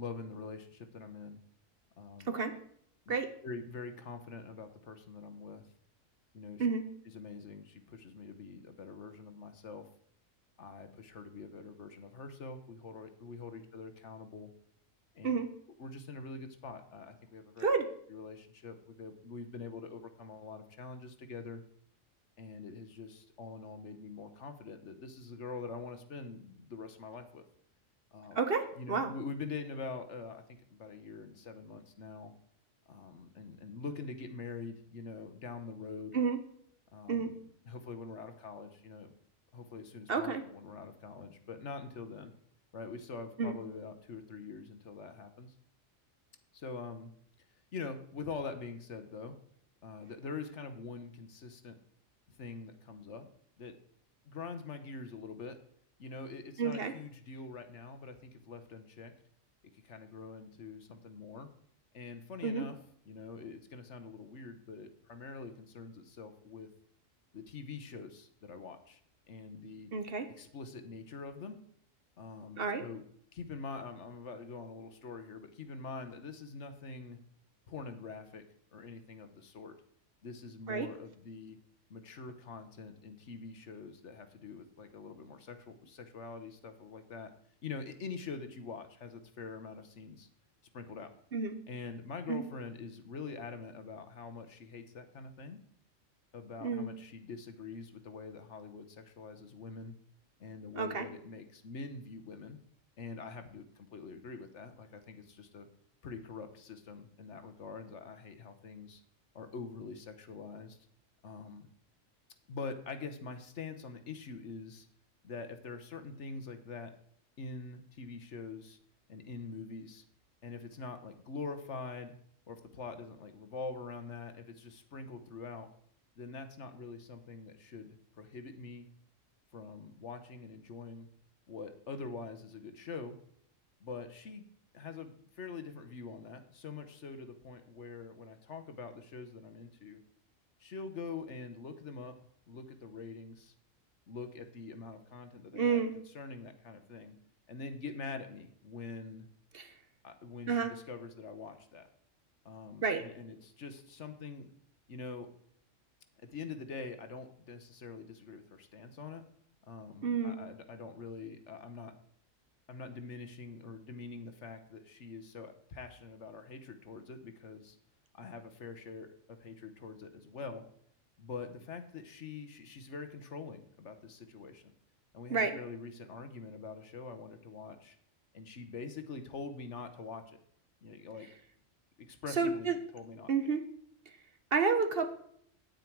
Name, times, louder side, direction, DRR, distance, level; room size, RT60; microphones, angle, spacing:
voice 1, 0.0-1.4 2.0-2.3 3.1-3.2 3.4-5.7 6.3-6.7 7.1-9.9 10.6-14.5 15.1-15.3 15.8-17.7 18.1-21.6 22.4-27.4 28.1-28.4 28.8-32.3 32.9-36.2 36.9-37.3 37.6-39.1 39.5-42.3 42.7-45.5 46.5-47.1 47.7-49.3 49.8-51.8 52.3-53.3 53.6-53.7 54.3-55.6 56.0-59.1 59.7-61.5 61.9-62.8 63.1-66.7 67.3-69.0 69.3-69.9 70.4-71.6 72.2-73.0 73.3-77.2 77.7-78.4 78.7-79.7 80.2-81.6 81.9-87.3 87.6-90.3 90.7-91.1 91.7-95.6 96.3-99.9 100.4-102.6 103.0-105.7 106.0-109.0 109.3-110.8 111.2-111.7 112.5-114.9 115.2-116.9 117.4-118.8 119.1-120.0 120.4-122.1 122.5-125.7 126.2-128.9 129.5-131.1 131.5-133.1 133.8-134.4 134.7-140.0 140.6-142.1 142.5-143.5 144.1-147.1 147.5-149.3 150.0-151.8 152.4-154.5 154.9-155.3 156.2-159.2 159.7-161.9 162.7-167.8 168.2-170.6 171.2-174.6 175.1-178.0 178.3-180.4 180.8-181.3 182.1-183.5, left 4 dB, 65° left, 8 dB, 1.3 m, -45 dB
voice 2, 28.3-29.1 36.1-36.4 37.1-37.3 40.1-40.4 43.4-43.6 56.6-56.9 62.4-62.7 69.9-70.3 72.6-72.8 80.7-80.9 91.3-91.6 92.3-92.4 96.6-96.9 100.7-101.1 145.5-145.9 149.5-149.7 150.5-150.7 152.8-153.0 160.0-160.4 175.3-175.6 182.4-182.7 183.3-183.6 184.5-185.1, right 5 dB, 50° right, 9 dB, 1.0 m, -30 dB
9.2 x 9.1 x 4.6 m, 0.65 s
omnidirectional pair, 1.4 m